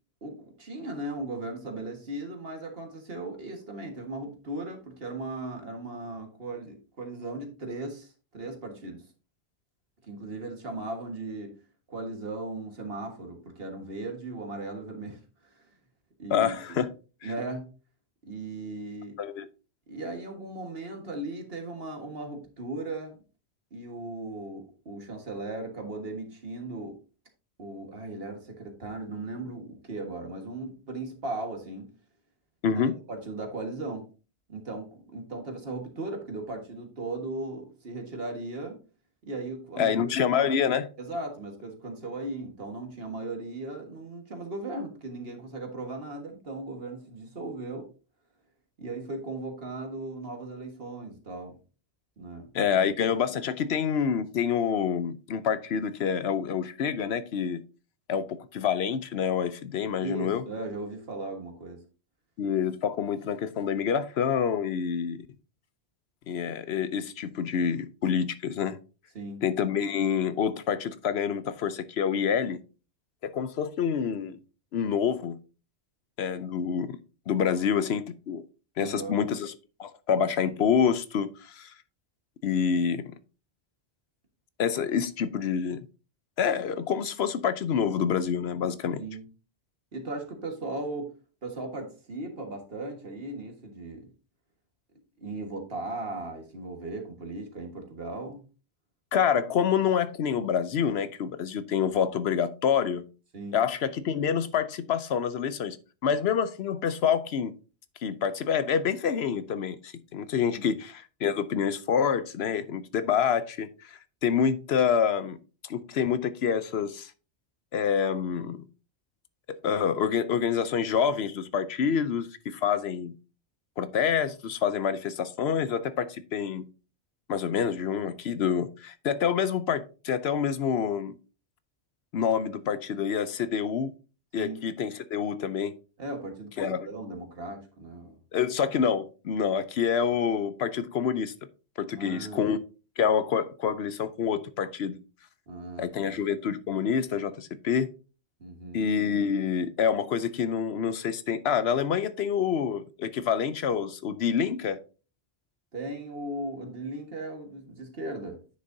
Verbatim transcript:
o- tinha, né, um governo estabelecido, mas aconteceu isso também. Teve uma ruptura, porque era uma, era uma coali- coalizão de três, três partidos, que inclusive eles chamavam de coalizão semáforo, porque eram verde, o amarelo e o vermelho. E, Ah, né, e, e aí, em algum momento ali, teve uma, uma ruptura e o, o chanceler acabou demitindo o. Ah, ele era secretário, não lembro o que agora, mas um principal, assim, né, do uhum. partido da coalizão. Então, então teve essa ruptura, porque daí o partido todo se retiraria, e aí a É, e mesma não tinha coisa. maioria, né? Exato, a mesma coisa que aconteceu aí. Então não tinha maioria, não tinha mais governo, porque ninguém consegue aprovar nada, então o governo se dissolveu, e aí foi convocado novas eleições e tal, né? É, aí ganhou bastante. Aqui tem, tem o, um partido que é, é o, é o Chega, né? Que é um pouco equivalente, né? Ao A F D, imagino Isso, eu. é, já ouvi falar alguma coisa. E eles focam muito na questão da imigração e, e é, e- esse tipo de políticas, né? Tem Sim. também outro partido que está ganhando muita força aqui, é o I L. É como se fosse um, um novo é, do, do Brasil, assim. Tipo, tem essas, Aham. muitas propostas para baixar imposto e essa, esse tipo de... É como se fosse o Partido Novo do Brasil, né? Basicamente. Sim. E tu acha que o pessoal, o pessoal participa bastante aí nisso de ir votar e se envolver com política aí em Portugal? Cara, como não é que nem o Brasil, né, que o Brasil tem o voto obrigatório, eu Sim. acho que aqui tem menos participação nas eleições. Mas mesmo assim, o pessoal que, que participa é, é bem ferrenho também. Assim. Tem muita gente que Sim. tem as opiniões fortes, né? Tem muito debate. Tem muita. O que tem muito aqui é essas ah, orga- organizações jovens dos partidos que fazem protestos, fazem manifestações. Eu até participei mais ou menos de um aqui do. Tem até o mesmo par... tem até o mesmo nome do partido aí, a C D U, e aqui Sim. tem C D U também, É, o Partido que é. Cristão Democrático, né? é, Só que não, não, aqui é o Partido Comunista Português, Ah, com que é uma co- coalição com outro partido. ah, Aí tem a tá. Juventude Comunista, a J C P, Uhum. e é uma coisa que não, não sei se tem. Ah, na Alemanha tem o equivalente aos o Die Linke. Tem o, o de Link é o de esquerda.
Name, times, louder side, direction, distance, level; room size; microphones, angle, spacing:
voice 1, 0.2-9.0 10.0-11.5 11.9-15.2 15.5-15.7 16.2-16.8 17.2-17.6 18.2-19.2 19.9-23.2 23.7-27.0 27.6-31.9 32.7-34.0 34.5-38.8 39.2-40.1 41.0-47.9 48.8-51.6 52.2-52.7 60.0-61.8 69.2-69.4 78.8-79.2 89.0-89.3 89.9-91.1 91.4-94.1 95.2-98.4 103.3-103.6 110.5-110.7 134.4-134.6 136.0-138.2 141.9-142.5 145.5-146.2 148.4-148.9 155.7-158.4, right 2 dB, 60° right, 1.8 m, -37 dB
voice 2, 16.3-16.9 17.2-17.3 19.2-19.5 32.6-33.0 39.8-40.9 52.5-57.6 58.1-60.4 62.4-65.2 66.3-68.8 69.4-72.6 73.2-74.4 74.7-75.4 76.2-77.0 77.3-78.4 78.8-81.7 82.4-83.1 84.6-85.8 86.4-89.0 99.1-103.0 103.5-105.8 106.0-107.5 108.0-115.4 115.7-117.1 117.7-118.6 119.5-123.1 123.8-126.6 127.3-131.1 132.1-133.9 134.3-135.7 136.6-136.9 138.3-141.3 141.8-142.6 143.0-145.0 145.8-147.9 148.7-154.8, left 7 dB, 70° left, 0.9 m, -27 dB
9.5 x 6.6 x 2.7 m
omnidirectional pair, 1.1 m